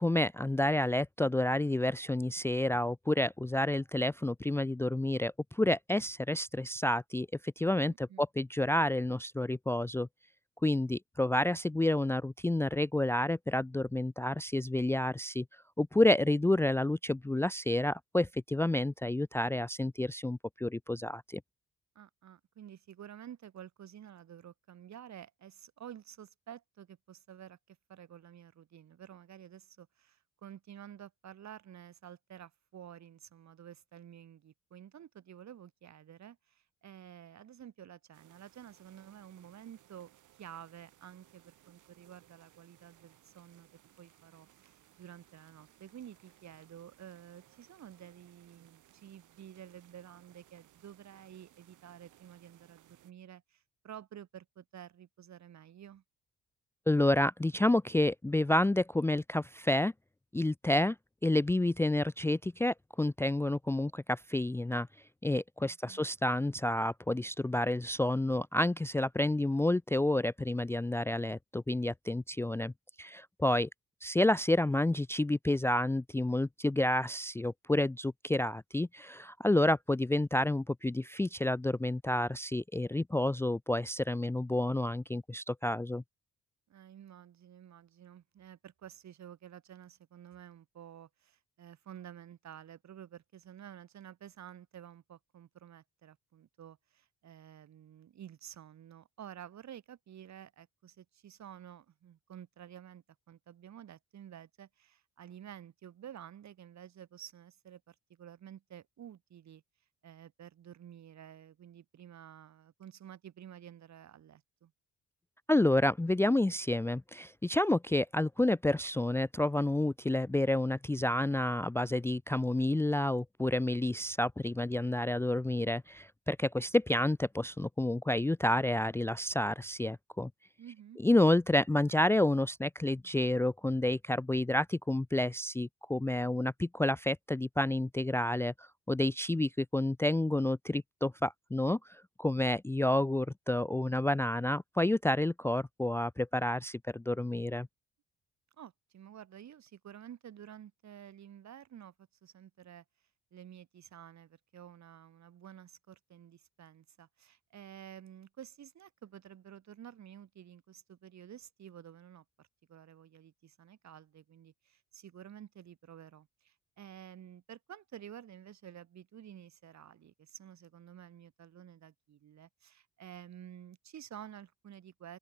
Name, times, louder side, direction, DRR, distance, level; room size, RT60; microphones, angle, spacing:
voice 1, 0.0-10.1 10.6-15.4 15.8-21.4 56.9-59.9 60.3-61.0 61.2-64.9 65.2-72.7 73.0-73.7 74.0-86.0 115.5-130.3 131.0-147.7, left 1 dB, 10° left, 0.5 m, -29 dB
voice 2, 7.8-8.2 22.0-40.1 40.4-43.7 44.0-56.0 65.6-66.0 86.7-109.6 110.0-114.7 130.6-131.0 148.6-152.8 153.3-175.2, right 10 dB, 65° right, 5.5 m, -51 dB
sound 1, 38.1-53.1, right 13 dB, 80° right, 5.0 m, -64 dB
open air
cardioid pair, 90°, 30 cm